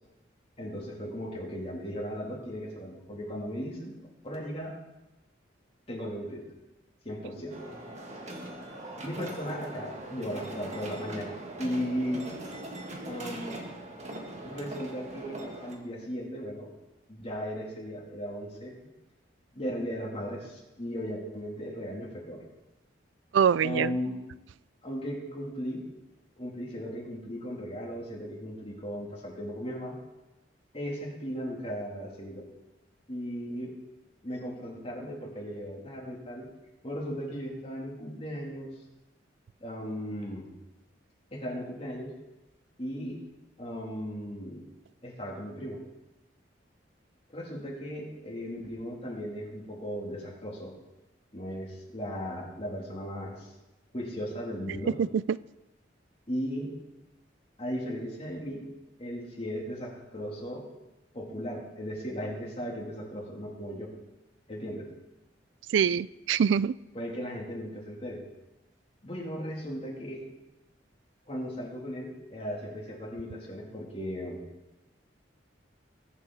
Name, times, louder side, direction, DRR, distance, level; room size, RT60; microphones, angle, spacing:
voice 1, 0.6-4.0 4.2-4.7 5.9-6.5 7.0-7.6 9.0-12.3 13.0-13.7 14.2-16.7 17.1-18.7 19.5-22.4 23.6-24.2 24.8-25.8 26.4-29.9 30.7-32.5 33.1-33.8 34.2-36.5 36.8-38.7 39.6-40.5 41.3-42.1 42.8-43.2 43.6-44.6 45.0-45.8 47.3-50.7 51.3-53.5 53.9-55.0 56.3-56.7 57.6-58.7 59.0-60.6 61.1-63.9 64.5-64.9 66.9-68.2 69.0-70.2 71.3-74.5, equal, 35° left, -3 dB, 3.2 m, -36 dB
sound 1, 7.5-15.7, right 1 dB, 40° right, 1.8 m, -41 dB
voice 2, 23.3-24.0 55.0-55.4 65.7-66.7, right 7 dB, 80° right, 20 dB, 0.3 m, -24 dB
20.5 x 7.6 x 4.2 m, 1.0 s
head